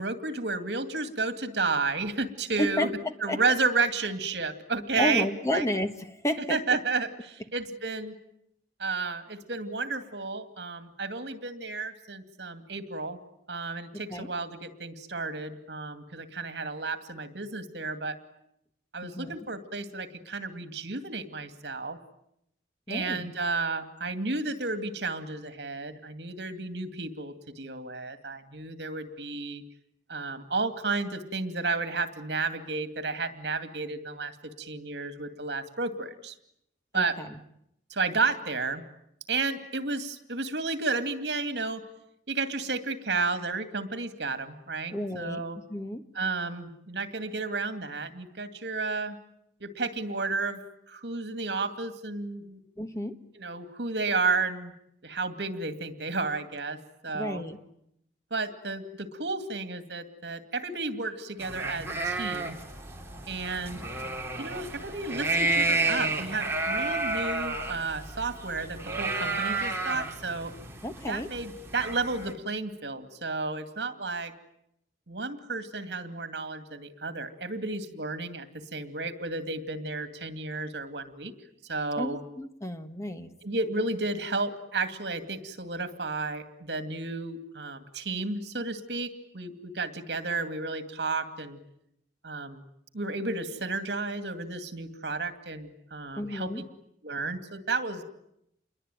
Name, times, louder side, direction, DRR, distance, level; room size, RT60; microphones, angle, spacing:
voice 1, 0.0-2.9 3.2-5.3 5.5-5.7 6.5-8.1 8.8-13.2 13.5-18.2 18.9-22.0 22.9-29.6 30.1-36.4 36.9-37.2 37.9-38.8 39.3-41.8 42.3-45.6 46.1-49.2 49.6-50.6 50.9-52.6 53.3-54.7 55.0-56.8 57.0-57.4 58.3-62.6 63.3-63.8 64.4-70.5 71.1-74.3 75.1-81.3 81.6-82.2 83.4-91.6 92.2-92.6 92.9-96.6 97.0-98.0, right 3 dB, 70° right, 9 dB, 2.5 m, -32 dB
voice 2, 2.6-2.9 3.3-3.4 5.0-6.6 14.1-14.3 19.0-19.4 22.9-23.3 36.9-37.4 44.9-45.4 45.7-46.0 52.8-53.2 57.1-57.6 70.8-71.3 82.0-83.3 96.2-96.6, left 1 dB, 15° left, 8 dB, 1.4 m, -31 dB
sound 1, 61.4-72.3, right 2 dB, 15° right, 2.8 m, -31 dB
28.5 x 22.5 x 9.3 m, 0.77 s
head